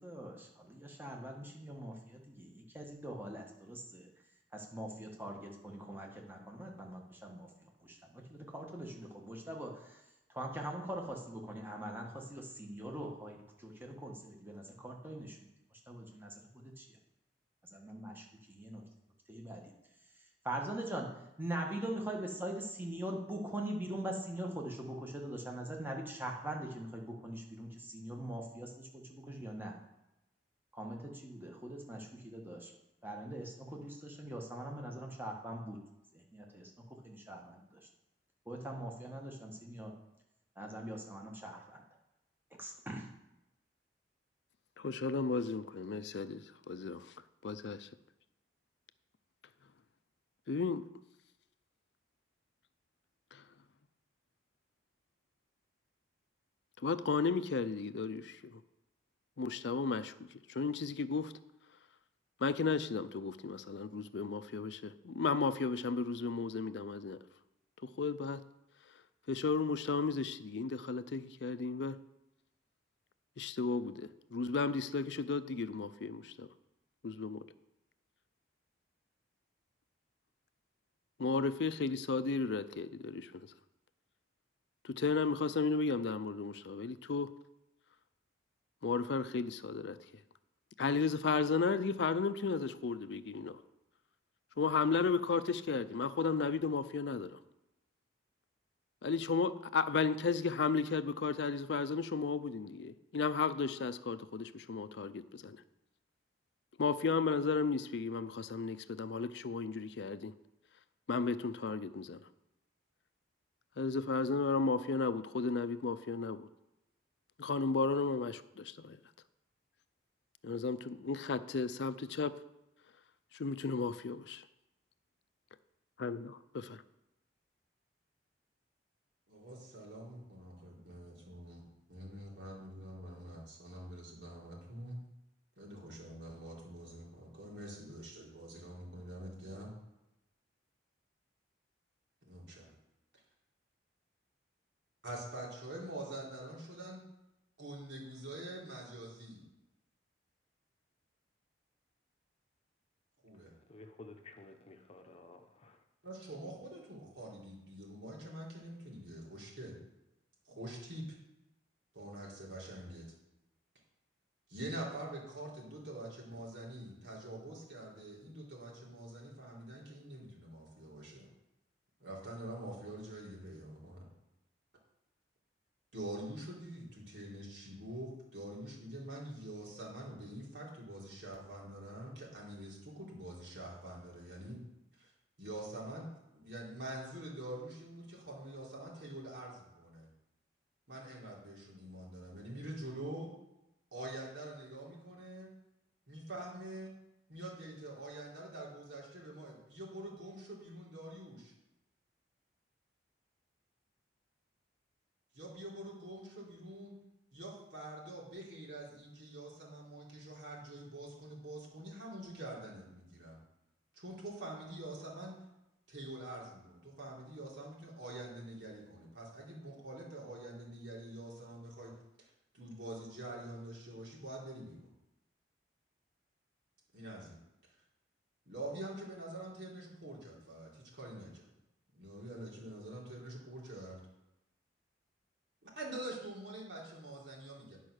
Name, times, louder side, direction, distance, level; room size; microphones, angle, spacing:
voice 1, 0.0-4.1 4.5-10.0 10.3-17.0 17.7-18.8 19.3-19.6 20.4-29.8 30.7-32.7 33.0-35.8 36.1-37.8 38.4-39.9 40.5-41.8 42.6-43.1, right 1 dB, 10° right, 1.4 m, -43 dB
voice 2, 44.8-47.1 47.4-47.9 50.5-50.8 53.3-53.4 56.8-58.6 59.4-60.1 60.5-61.3 62.4-67.2 67.8-68.4 69.3-72.0 73.4-76.5 77.0-77.4 81.2-83.3 84.8-87.3 88.8-90.0 90.8-93.6 94.6-97.4 99.0-105.6 106.8-110.3 111.1-112.2 113.8-116.5 117.4-119.0 120.4-122.3 123.4-124.4 126.0-126.8, left 4 dB, 75° left, 0.5 m, -34 dB
voice 3, 129.3-135.0 135.6-139.7 142.3-142.7 145.0-147.0 147.6-149.4 153.2-153.5 156.0-159.8 160.4-161.2 161.9-163.1 164.5-171.3 172.0-174.0 175.9-184.6 184.9-185.1 185.4-186.1 186.3-190.1 190.9-193.3 193.9-195.5 196.1-196.9 197.3-201.5 205.3-206.9 207.3-213.4 213.9-215.3 215.9-221.9 222.5-224.9 226.9-227.4 228.4-231.4 231.9-234.0 235.6-237.8, right 1 dB, 85° right, 3.5 m, -46 dB
voice 4, 153.3-155.8, left 3 dB, 35° left, 0.8 m, -54 dB
10.5 x 5.4 x 6.4 m
head